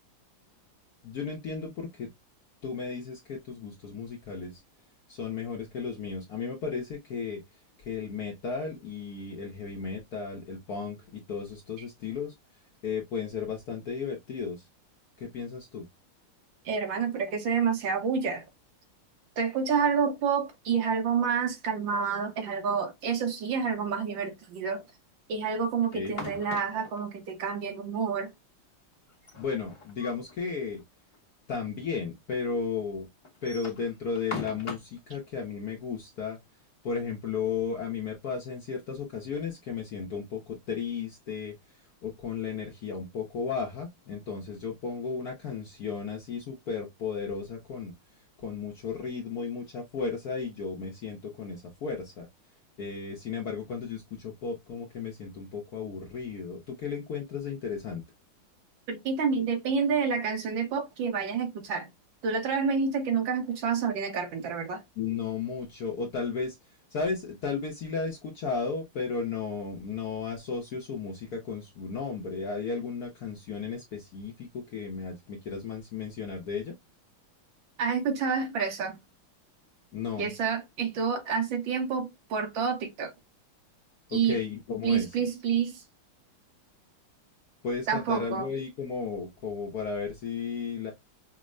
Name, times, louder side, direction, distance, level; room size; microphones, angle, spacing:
voice 1, 1.0-2.1 2.6-4.6 5.1-7.4 7.8-12.3 12.8-14.6 15.2-15.8 25.9-26.1 29.4-30.8 31.5-33.1 33.4-36.4 36.8-41.5 42.0-47.9 48.4-52.3 52.8-58.0 65.0-66.6 66.9-76.7 79.9-80.3 84.3-85.1 87.6-90.9, left 5 dB, 65° left, 0.9 m, -34 dB
voice 2, 16.6-18.5 19.4-24.9 25.3-28.3 58.9-61.9 62.2-64.8 77.8-79.0 80.2-83.1 84.1-84.4 84.8-85.8 87.9-88.5, right 6 dB, 70° right, 1.6 m, -28 dB
sound 1, 25.9-27.0 29.1-30.3 30.7-30.8 31.1-31.2 32.0-32.1 33.2-35.0, left 3 dB, 25° left, 0.7 m, -40 dB
5.4 x 2.1 x 2.4 m
omnidirectional pair, 2.4 m